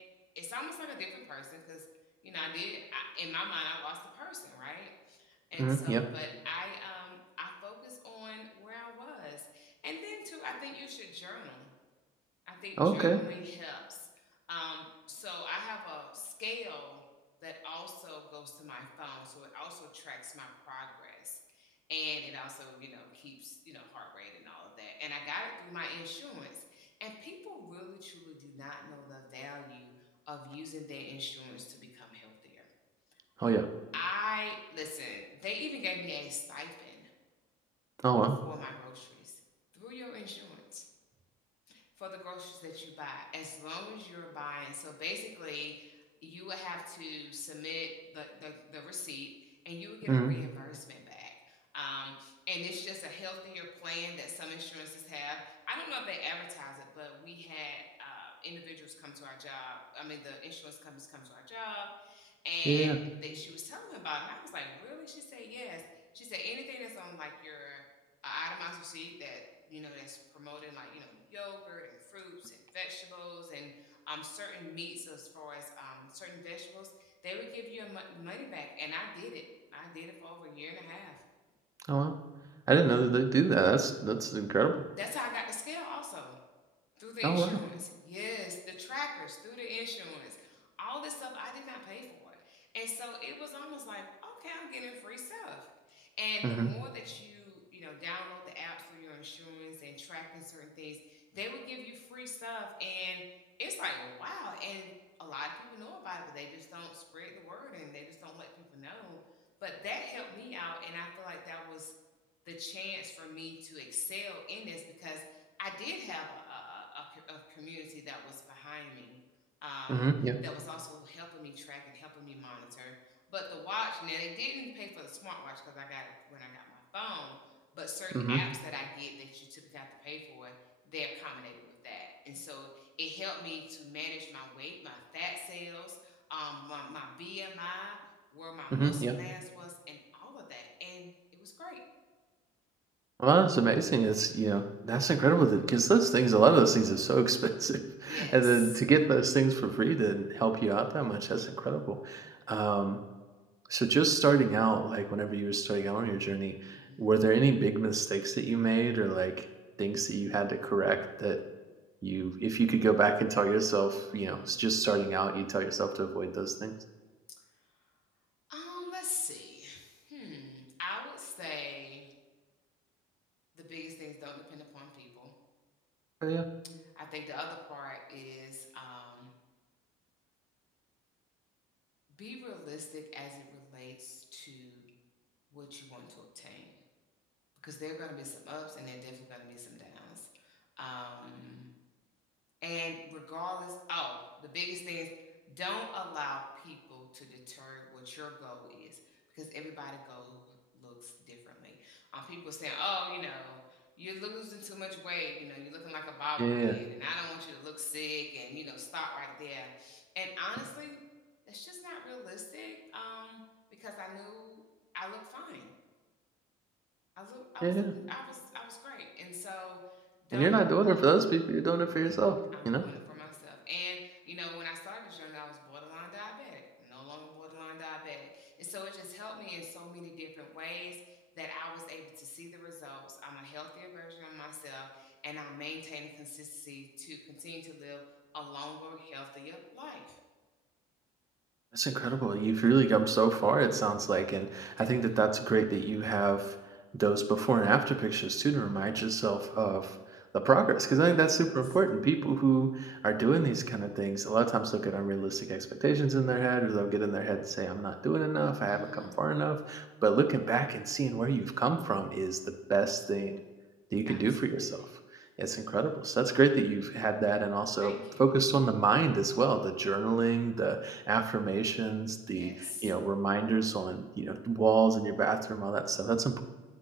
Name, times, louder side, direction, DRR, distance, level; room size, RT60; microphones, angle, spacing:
voice 1, 0.4-1.9 2.2-11.7 12.5-14.1 14.5-17.0 17.4-29.9 30.3-32.7 33.9-37.1 38.4-39.4 39.7-40.9 41.7-65.8 66.1-67.8 68.2-69.4 69.7-79.4 79.7-81.2 85.0-86.4 87.0-103.2 103.6-104.9 105.2-109.2 109.6-111.9 112.5-119.2 119.6-120.1 120.4-127.3 127.7-130.5 130.8-138.0 138.3-141.8 148.0-148.5 156.7-157.1 164.2-164.6 168.5-172.1 173.6-175.3 177.0-179.3 182.2-184.8 185.5-186.6 187.6-191.7 192.6-195.1 195.5-211.0 211.5-213.4 213.8-214.6 214.9-215.7 217.2-217.7 218.1-221.1 222.5-238.0 238.3-240.2 244.8-245.2 250.9-251.2 258.7-259.1 264.1-264.9 265.2-265.3 267.8-268.3 272.3-273.0, left 4 dB, 80° left, 3 dB, 0.9 m, -43 dB
voice 2, 5.6-6.0 12.8-13.2 33.4-33.7 38.0-38.4 50.1-50.3 62.7-63.0 81.9-82.1 82.7-84.8 87.2-87.5 96.4-96.7 119.9-120.4 128.1-128.4 138.7-139.2 143.2-153.0 153.7-159.5 159.8-161.4 162.0-166.7 176.2-176.4 206.4-206.7 217.6-217.9 220.3-222.4 222.7-222.8 241.7-246.6 247.0-263.4 263.9-264.9 265.1-267.9 268.2-276.4, right 4 dB, 20° right, 7 dB, 0.5 m, -28 dB
8.9 x 3.7 x 3.8 m, 1.3 s
cardioid pair, 120°, 15 cm